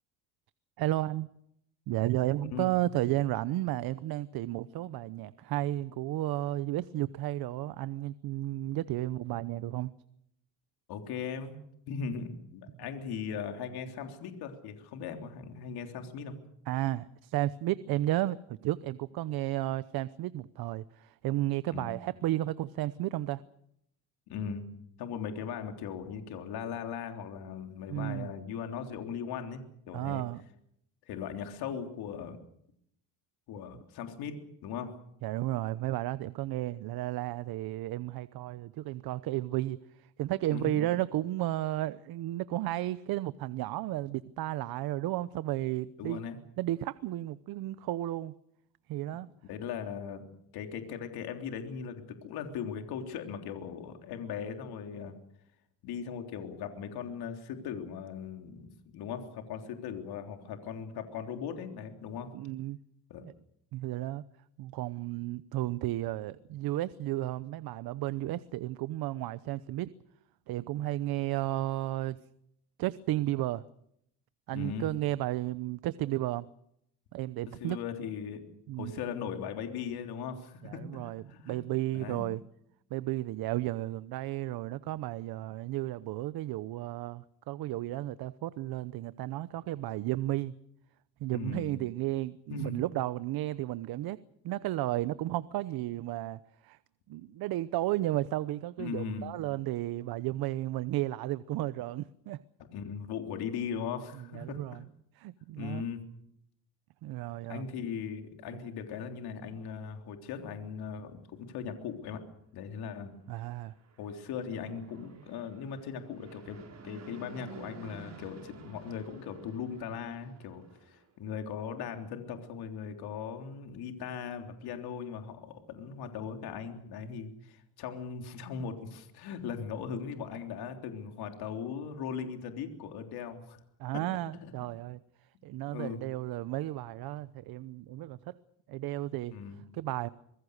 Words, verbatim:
Hello anh, dạo giờ em cũng Ừ. có thời gian rảnh mà em cũng đang tìm một số bài nhạc hay của ờ, u ét u ca đồ á. Anh ừm, giới thiệu em một bài nhạc được không? Ok em. Anh thì ờ, hay nghe Sam Smith thôi, thì không biết em có hay, hay nghe Sam Smith không? À, Sam Smith em nhớ hồi trước em cũng có nghe ờ, Sam Smith một thời. Em nghe cái Ừ. bài Happy có phải của Sam Smith không ta? Ừ. Trong một mấy cái bài mà kiểu như kiểu La La La hoặc là mấy bài Ừ. ờ, You Are Not the Only One ấy, kiểu thế, À, thể loại nhạc soul của của Sam Smith đúng không? dạ đúng rồi, mấy bài đó thì em có nghe. La La La thì em hay coi, hồi trước em coi cái em vê. Em thấy cái em vê đó nó cũng ờ, nó cũng hay, cái một thằng nhỏ mà bịt tai lại rồi đúng không? Xong rồi Đúng rồi đi đấy. nó đi khắp nguyên một cái khu luôn. Thì đó. Đấy là cái cái cái cái, cái em vê đấy hình như là từ, cũng là từ một cái câu chuyện mà kiểu em bé xong rồi ờ, đi xong rồi kiểu gặp mấy con ờ, sư tử mà, đúng không, gặp con sư tử và hoặc là con gặp con robot ấy đấy đúng không? Ừ, Ờ, thì đó. Còn thường thì ờ, u ét như ờ, mấy bài mà ở bên u ét thì em cũng ờ, ngoài Sam Smith thì em cũng hay nghe ờ, Justin Bieber. ừ. Anh có nghe bài Justin Bieber không? Em thì em thích Justin nhất. Bieber thì Ừ, hồi xưa là nổi bài Baby ấy đúng không? dạ đúng rồi, Baby Đấy. rồi. Baby thì dạo giờ gần đây rồi nó có bài giờ như là bữa cái vụ ờ, có cái vụ gì đó người ta phốt lên thì người ta nói có cái bài Yummy. Ừ. Yummy thì nghe mình lúc đầu mình nghe thì mình cảm giác nó cái lời nó cũng không có gì mà nó đen tối, nhưng mà sau khi có Ừ. cái vụ đó lên thì bài Yummy mình nghe lại thì cũng hơi rợn. Ừ. Vụ của Didi đúng không? Dạ đúng rồi. Ừ. Đó. Rồi ờ, anh thì anh thì được cái là như này, anh ờ, hồi trước là anh ờ, cũng chơi nhạc cụ em ạ. Đấy thế là à hồi xưa thì anh cũng ờ, nhưng mà chơi nhạc cụ là kiểu cái cái cái ban nhạc của anh là kiểu chỉ- mọi người cũng kiểu tùm lum tà la ấy. Kiểu người có đàn dân tộc xong rồi người có guitar và piano nhưng mà họ vẫn hòa tấu với cả anh đấy. Thì trong trong một lần ngẫu hứng thì bọn anh đã từng hòa tấu Rolling in the Deep của Adele. à trời ơi, nói về Ừ. Adele là mấy cái bài đó thì em em rất là thích. Adele thì Ừ. cái bài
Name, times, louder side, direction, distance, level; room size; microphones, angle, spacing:
voice 1, 0.8-1.3 1.9-9.9 16.7-23.4 27.9-28.3 29.9-30.4 35.2-46.2 46.6-48.3 48.9-49.3 62.3-62.8 63.2-63.3 63.7-64.2 64.6-69.9 70.5-72.2 72.8-73.6 74.5-76.5 77.1-77.8 78.7-78.9 80.6-82.4 82.9-90.5 91.2-94.2 94.4-96.8 97.1-102.4 104.3-104.9 105.2-105.8 107.0-107.7 113.3-113.7 133.8-135.0 135.4-138.4 138.7-139.3 139.7-140.1, right 15 dB, 75° right, 0.9 m, -33 dB
voice 2, 10.9-11.6 11.9-16.3 21.7-21.9 24.3-30.3 31.1-32.4 33.5-34.9 40.5-40.9 46.0-46.4 49.1-49.2 49.4-50.3 50.5-55.2 55.8-62.3 63.1-63.2 74.5-74.9 77.5-78.4 78.8-81.6 81.9-82.3 91.3-91.8 92.5-92.8 98.8-99.4 102.7-104.8 105.6-106.0 107.5-112.2 112.5-113.1 114.0-133.6 133.9-134.0 134.4-134.5 135.7-136.0 139.3-139.6, left 7 dB, 85° left, 3.5 m, -39 dB
Fixed-wing aircraft airplane, 113.7-121.0, right 4 dB, 45° right, 6.2 m, -51 dB
26.0 x 21.0 x 6.6 m
cardioid pair, 125°, 37 cm